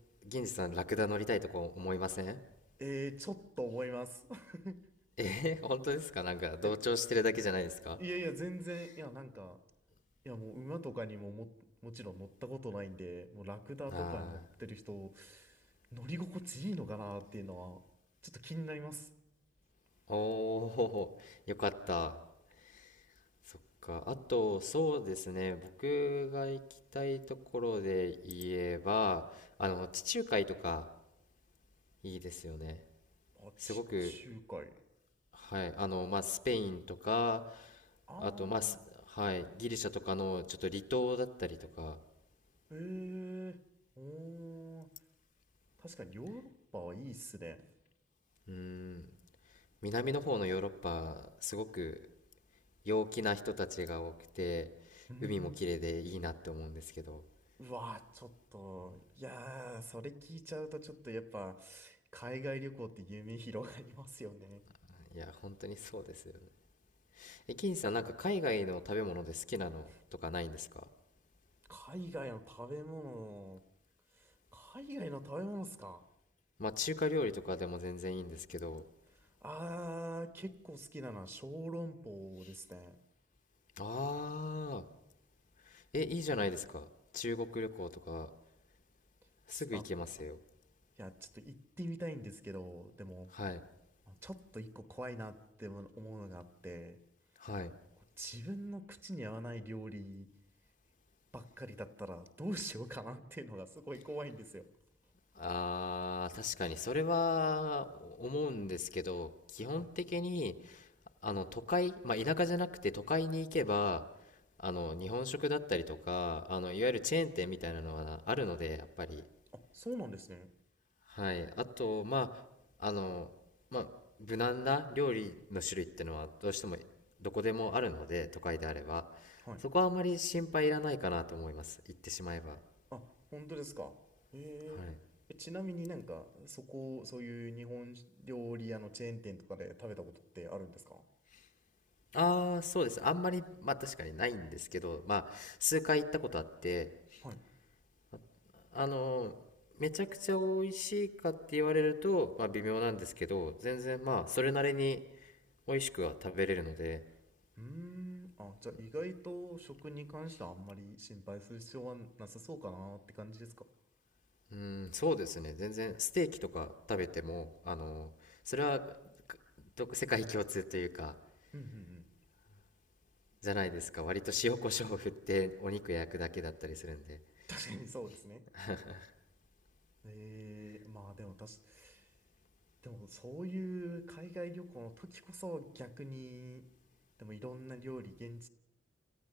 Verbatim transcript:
銀次さん、ラクダ乗りたいとこ思いません？えー、ちょっと思います。えー、本当ですか？なんか同調してるだけじゃないですか？いやいや、全然、いや、なんか、いや、もう馬とかにもも、もちろん乗ったことないんで、もうラクダとかに乗っあてる人、乗り心地いいのかなっていうのは、ちょっと気になります。あ、おおー、よかった。そっか。あと、そうですね。僕が行きたいところで言えば、あの、地中海とかいいですよね。あ、すごく、地中海。はい、あの、まあ、スペインとか、あと、まあ、あすはい、ギリシャとかのちょっと離島だったりとか、ー、えー、おー、確かにヨーロッパはいいっすね。うーん、南の方のヨーロッパ、すごく陽気な人たちが多くて、う海も綺麗ん。でいいなって思うんですけど、うわー、ちょっと、いやー、それ聞いちゃうとちょっとやっぱ、海外旅行って夢広がりますよね。いや、本当にそうですよね。え、金さん、なんか海外の食べ物で好きなのとかないんですか？海外の食べ物、海外の食べ物っすか？まあ、中華料理とかでも全然いいんですけど、あー、結構好きなのは小籠包ですね。ああ、え、いいじゃないですか。中国旅行とか、すぐ行あ、けますよ。いや、ちょっと行ってみたいんですけど、でも、はい、ちょっと一個怖いなって思うのがあって、はい。自分の口に合わない料理ばっかりだったらどうしようかなっていうのがすごい怖いんですよ。ああ、確かにそれは思うんですけど、基本的にあの都会、まあ、田舎じゃなくて都会に行けば、あの日本食だったりとか、あのいわゆるチェーン店みたいなのはあるので、やっぱり。あ、そうなんですね。はい。あと、まあ、あの、まあ、無難な料理の種類ってのはどうしてもどこでもあるので、都会であれば。はい。そこはあまり心配いらないかなと思います。行ってしまえば。はあ、本当ですか。えーい。えちなみになんか、そこ、そういう日本料理屋のチェーン店とかで食べたことってあるんですか？ああ、そうです。あんまり、まあ確かにないんですけど、まあ数回行ったことあって、はい。あの、めちゃくちゃ美味しいかって言われると、まあ微妙なんですけど、全然まあそれなりに美味しくは食べれるので、うーん、あ、じゃあ意外と食に関してはあんまり心配する必要はなさそうかなって感じですか？うん、そうですね。全然ステーキとか食べても、あの、それはかど世界共通というか、うんうんうん。じゃないですか。割と塩コショウ振ってお肉焼くだけだったりするんで。確かにそうですね。えー、まあでも確でもそういう海外旅行の時こそ逆にでもいろんな料理現地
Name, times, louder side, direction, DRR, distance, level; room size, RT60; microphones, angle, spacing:
voice 1, 0.2-2.4 5.2-8.0 13.9-14.4 20.1-22.2 22.6-22.9 23.5-26.6 26.9-30.9 32.0-32.8 33.6-34.2 35.3-37.8 38.2-38.8 39.1-42.0 48.5-49.0 49.8-52.0 52.9-57.2 65.0-66.2 67.2-69.9 70.2-70.8 76.6-78.8 83.8-84.8 85.7-86.9 87.1-88.3 89.5-90.4 93.3-93.6 97.4-97.7 105.4-110.9 111.2-114.0 114.6-119.2 121.1-122.3 122.8-123.3 123.7-123.9 124.2-126.8 127.2-131.8 132.0-132.6 134.7-134.9 142.1-147.2 148.7-149.4 149.7-155.3 155.7-157.0 164.5-168.8 169.8-171.1 173.4-177.2 178.5-179.1, left 2 dB, 45° left, 7 dB, 1.0 m, -36 dB
voice 2, 2.8-4.8 6.6-6.7 8.0-9.6 10.2-11.5 11.8-15.6 15.9-17.8 18.2-19.1 33.3-34.8 38.1-38.8 42.7-43.6 44.0-44.9 45.8-47.7 55.1-55.5 57.6-64.6 71.7-73.6 74.2-76.0 79.4-83.0 89.5-89.9 91.0-93.3 94.1-97.0 98.2-100.3 101.3-104.7 109.7-109.8 119.7-120.5 129.4-129.6 132.9-133.0 133.3-134.0 134.3-134.9 135.3-141.1 147.2-147.4 157.6-163.5 171.5-172.1 177.5-178.4 180.0-182.0 182.8-186.6 187.2-188.5, right 1 dB, 15° right, 10 dB, 1.1 m, -44 dB
28.0 x 15.0 x 6.7 m, 0.87 s
head